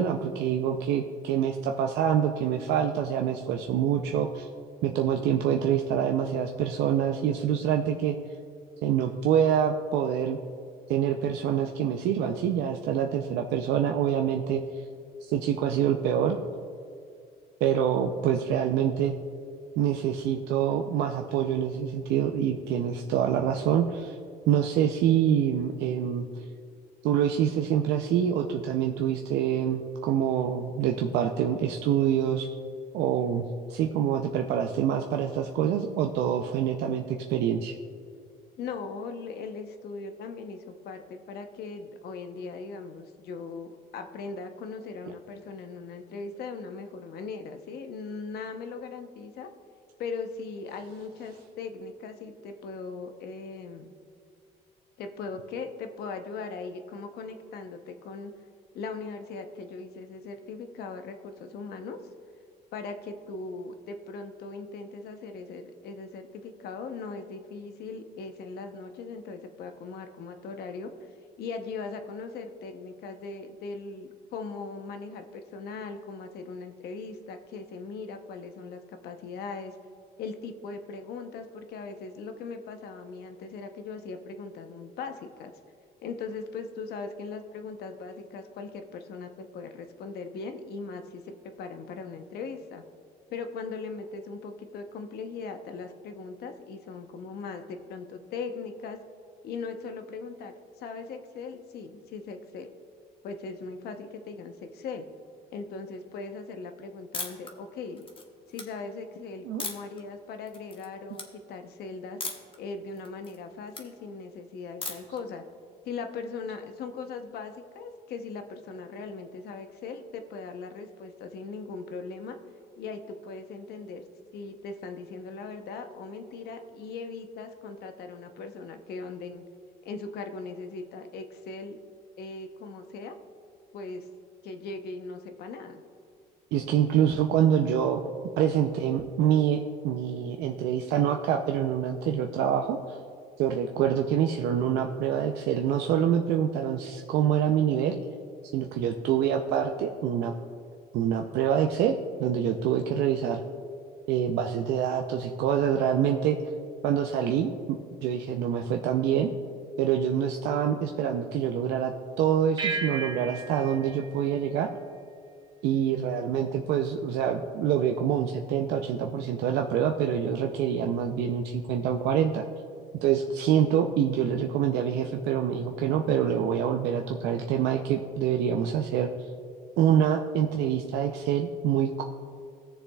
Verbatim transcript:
porque digo que, qué me está pasando, qué me falta, o sea, me esfuerzo mucho, me tomo el tiempo de entrevistar a demasiadas personas y es frustrante que, que no pueda poder tener personas que me sirvan, sí, ya esta es la tercera persona, obviamente este chico ha sido el peor, pero pues realmente necesito más apoyo en ese sentido y tienes toda la razón. No sé si em, tú lo hiciste siempre así o tú también tuviste como de tu parte estudios o sí, como te preparaste más para estas cosas o todo fue netamente experiencia. No, el el estudio también hizo parte para que hoy en día, digamos, yo aprenda a conocer a una persona en una entrevista de una mejor manera, ¿sí? Nada me lo garantiza, pero sí hay muchas técnicas y te puedo, em, te puedo, ¿qué? Te puedo ayudar a ir como conectándote con la universidad que yo hice ese certificado de recursos humanos para que tú de pronto intentes hacer ese, ese certificado. No es difícil, es en las noches, entonces se puede acomodar como a tu horario y allí vas a conocer técnicas de, del cómo manejar personal, cómo hacer una entrevista, qué se mira, cuáles son las capacidades, el tipo de preguntas, porque a veces lo que me pasaba a mí antes era que yo hacía preguntas muy básicas. Entonces, pues tú sabes que en las preguntas básicas cualquier persona te puede responder bien y más si se preparan para una entrevista. Pero cuando le metes un poquito de complejidad a las preguntas y son como más de pronto técnicas y no es solo preguntar, ¿sabes Excel? Sí, sí sé Excel. Pues es muy fácil que te digan sé Excel. Entonces puedes hacer la pregunta donde, ok, si sabes Excel, ¿cómo harías para agregar o quitar celdas eh, de una manera fácil sin necesidad de tal cosa? Si la persona, son cosas básicas que si la persona realmente sabe Excel, te puede dar la respuesta sin ningún problema y ahí tú puedes entender si te están diciendo la verdad o mentira y evitas contratar a una persona que donde en, en su cargo necesita Excel eh, como sea, pues que llegue y no sepa nada. Y es que incluso cuando yo presenté mi, mi entrevista, no acá, pero en un anterior trabajo, yo recuerdo que me hicieron una prueba de Excel. No solo me preguntaron s- cómo era mi nivel, sino que yo tuve aparte una, una prueba de Excel donde yo tuve que revisar eh, bases de datos y cosas. Realmente cuando salí, yo dije, no me fue tan bien, pero ellos no estaban esperando que yo lograra todo eso, sino lograr hasta dónde yo podía llegar. Y realmente, pues, o sea, logré como un setenta ochenta por ciento de la prueba, pero ellos requerían más bien un cincuenta o un cuarenta. Entonces, siento, y yo le recomendé a mi jefe, pero me dijo que no, pero le voy a volver a tocar el tema de que deberíamos hacer una entrevista de Excel muy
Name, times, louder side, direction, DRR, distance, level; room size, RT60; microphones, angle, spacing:
voice 1, 0.0-4.5 4.8-8.2 8.8-10.4 10.9-14.6 15.2-16.4 17.6-19.1 19.8-24.2 24.5-26.3 27.0-32.5 32.9-37.8 109.5-109.6 114.8-114.9 136.5-138.0 138.4-139.6 139.8-143.0 143.4-148.0 148.5-150.3 150.9-153.4 154.1-156.4 156.8-159.3 159.8-164.7 165.6-172.4 173.0-179.1 179.8-182.0, right 9 dB, 85° right, 3 dB, 0.5 m, -26 dB
voice 2, 38.6-49.5 50.0-53.9 55.0-58.3 58.7-62.0 62.7-71.1 71.4-79.7 80.2-85.5 86.0-92.8 93.3-99.0 99.4-102.7 103.2-105.1 105.5-108.1 108.5-112.2 112.6-115.4 115.8-122.4 122.8-124.0 124.3-129.4 129.8-131.8 132.2-133.1 133.7-134.1 134.4-135.8, left 4 dB, 70° left, 7 dB, 0.8 m, -39 dB
sound 1, 107.1-107.5 108.0-108.6 109.6-110.0 110.5-110.9 111.1-111.3 112.2-112.6 112.9-113.8 114.8-115.2, left 3 dB, 30° left, 1.1 m, -36 dB
sound 2, 162.6-165.3, right 4 dB, 25° right, 0.7 m, -36 dB
17.5 x 6.8 x 2.3 m, 2.4 s
cardioid pair, 110°, 17 cm